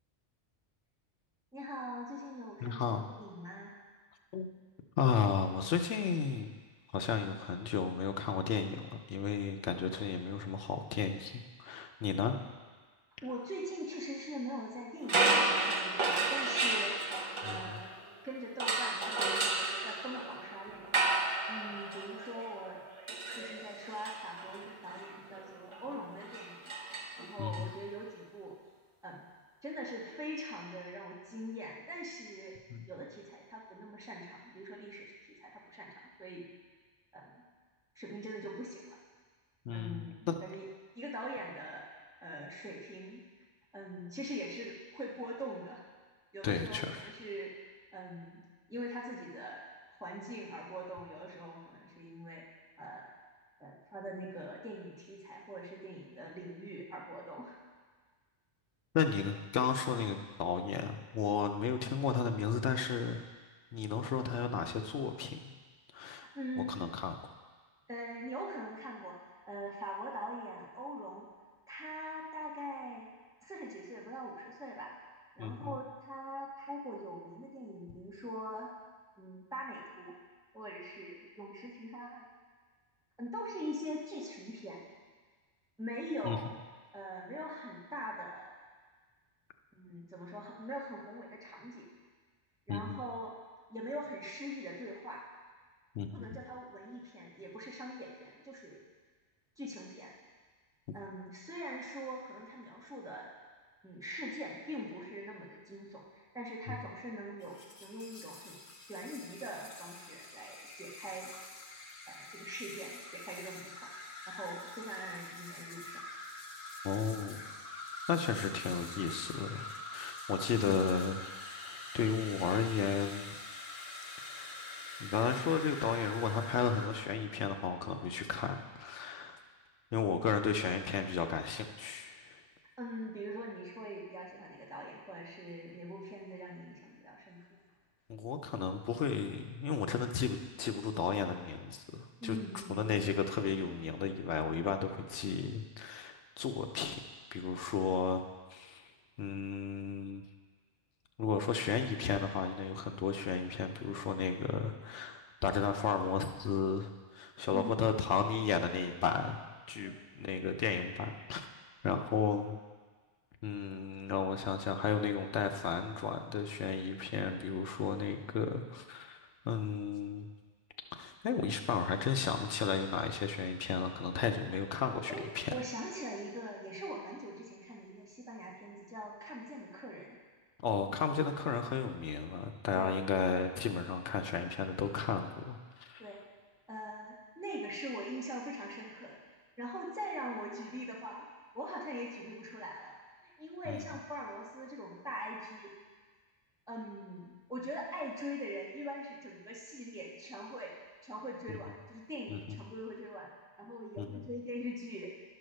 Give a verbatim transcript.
你好，最近有看什么你好电影吗？啊，我最近好像有很久没有看过电影了，因为感觉最近也没有什么好电影。你呢？我最近确实是没有在电影院里看电影，但是呃，跟着豆瓣特别在疯狂刷电影。嗯，比如说我最近在刷法国一个导演叫做欧龙的电影，然后我觉得有几部，嗯，真的是非常的让我惊艳，但是有的题材他不那么擅长，比如说历史题材他不擅长，所以嗯，水平真的就不行了。嗯，嗯，那感觉一个导演的呃水平，嗯，其实也是会波动的。有的对，确实，时候可能是嗯因为他自己的环境而波动，有的时候可能是因为呃呃他的那个电影题材或者是电影的领域而波动。那你刚刚说那个导演，我没有听过他的名字，但是你能说他有哪些作品？我可嗯，能看过。呃，你有可能看过，呃，法国导演欧容，他大概四十几岁，不到五十岁吧。然后嗯哼，他拍过有名的电影，比如说，嗯，《八美图》或者是《泳池情杀案》，嗯，都是一些剧情片，没有，嗯哼，呃，没有很大的，嗯，怎么说，很没有很宏伟的场景，然嗯哼，后也没有很诗意的对话，不能叫嗯哼，它文艺片，也不是商业片，就是剧情片。嗯，虽然说可能他描述的嗯事件并不是那么的惊悚，但是他总是能有能用一种很悬疑的方式来解开呃这个事件，解开一个谜团，然后非常让人引人入胜。哦，那确实挺有意思的。我记得对于我而言，你刚才说的这个导演，如果他拍了很多悬疑片的话，我可能会去看，因为我个人对悬疑片比较感兴趣。嗯，比如说你会比较喜欢哪个导演，或者是哪部片子让你印象比较深刻？我可能不会，因为我真的记不记不住导演的名字，就除了嗯那几个特别有名的以外，我一般都会记作品。比如说，嗯，如果说悬疑片的话，应该有很多悬疑片，比如说那个《大侦探福尔摩斯》，小罗伯特·嗯唐尼演的那一版剧，那个电影版。然后，嗯，让我想想，还有那种带反转的悬疑片，比如说那个，嗯，哎，我一时半会儿还真想不起来有哪一些悬疑片了，可能太久没有看过悬疑哎，片。我想起来一个，也是我蛮久之前看的一个西班牙片子，叫《看不见的客人》。哦，看不见的客人很有名啊，大家应对该基本上看悬疑片的都看过。对，呃，那个是我印象非常深刻的。然后再让我举例的话，我好像也举例不出来了，因为像福尔摩斯这种大 I P，嗯，我觉得爱追的人一般是整个系列全会全会追完，就是电影全部都会追完，然后也会追电视剧，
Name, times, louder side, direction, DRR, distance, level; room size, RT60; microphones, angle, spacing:
voice 1, 1.5-3.7 13.2-17.9 18.2-21.0 21.5-22.8 23.3-26.7 27.1-28.5 29.0-29.2 29.6-32.5 32.9-35.1 35.4-36.5 37.1-37.3 37.9-39.0 39.7-40.6 40.9-41.9 42.2-43.2 43.7-45.8 46.3-47.5 47.9-48.4 48.7-49.6 49.9-52.4 52.8-53.1 53.6-57.6 66.3-66.8 67.9-69.2 69.4-71.3 71.7-73.1 73.4-74.9 75.4-78.7 79.2-80.1 80.5-82.2 83.2-84.8 85.8-86.5 86.9-88.5 89.7-91.9 92.7-93.3 93.7-95.2 96.1-98.8 99.6-100.1 100.9-103.3 103.8-111.3 112.1-116.0 120.6-120.7 132.8-137.4 142.2-142.8 157.5-157.8 159.8-160.0 175.1-180.2 182.7-182.9 186.0-186.2 186.7-189.2 189.6-191.3 191.5-192.9 193.2-195.7 196.7-200.7 201.0-203.3 203.6-205.1, equal, 5° right, -5 dB, 1.5 m, -43 dB
voice 2, 2.6-3.0 4.3-4.5 5.0-6.5 6.9-12.4 17.4-17.8 27.4-27.7 32.7-32.9 39.7-40.3 46.4-47.1 58.9-63.2 63.7-65.5 65.9-66.3 66.7-67.1 75.4-75.8 86.2-86.4 92.7-93.0 95.9-96.3 100.9-101.0 106.7-106.8 116.8-117.4 118.1-121.2 121.6-123.3 124.2-124.5 125.0-129.4 129.9-132.4 138.1-147.0 147.3-148.2 148.5-148.9 149.2-150.2 151.2-159.4 159.7-161.5 161.8-162.6 163.4-170.3 170.9-175.5 180.6-186.0 193.7-193.8 201.5-201.6 202.3-202.6 204.0-204.3, left 7 dB, 90° left, 7 dB, 1.0 m, -34 dB
sound 1, 15.0-18.1 18.6-27.6, right 2 dB, 30° right, 0.7 m, -33 dB
sound 2, 107.4-126.9, left 2 dB, 50° left, 1.1 m, -46 dB
11.0 x 4.7 x 6.3 m, 1.4 s
omnidirectional pair, 1.2 m